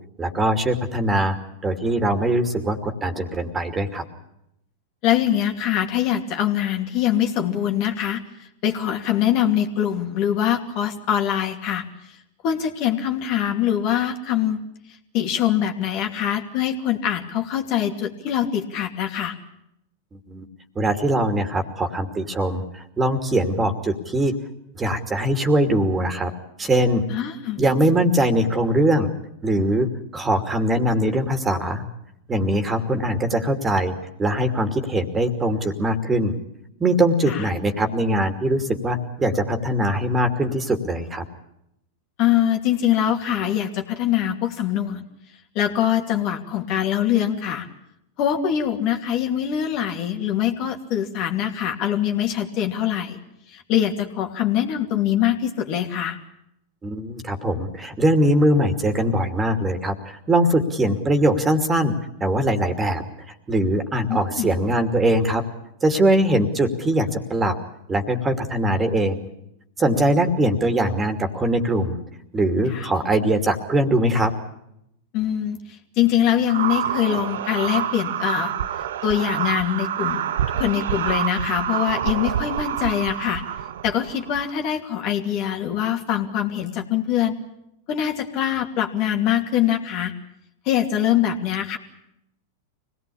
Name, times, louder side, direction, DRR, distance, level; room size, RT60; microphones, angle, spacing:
voice 1, 0.2-1.4 1.6-4.0 20.1-20.5 20.8-24.3 24.7-26.3 26.6-27.0 27.6-29.1 29.4-31.8 32.3-33.9 34.2-36.3 36.8-41.2 56.8-61.9 62.2-63.0 63.5-65.4 65.8-67.6 67.9-69.2 69.8-72.0 72.3-74.3, right 1 dB, 20° right, 8 dB, 2.7 m, -21 dB
voice 2, 5.0-12.2 12.4-14.6 15.1-19.3 27.1-27.6 37.3-37.5 42.2-45.1 45.5-47.7 48.2-53.2 53.5-56.2 64.1-64.5 72.7-72.9 75.1-78.5 79.0-80.2 80.6-83.4 83.8-87.4 87.9-90.1 90.6-91.8, left 10 dB, 50° left, 4 dB, 2.7 m, -23 dB
sound 1, 76.5-84.5, right 10 dB, 70° right, 0.9 m, -27 dB
24.5 x 18.5 x 8.6 m, 0.80 s
hypercardioid pair, 100°, 0 cm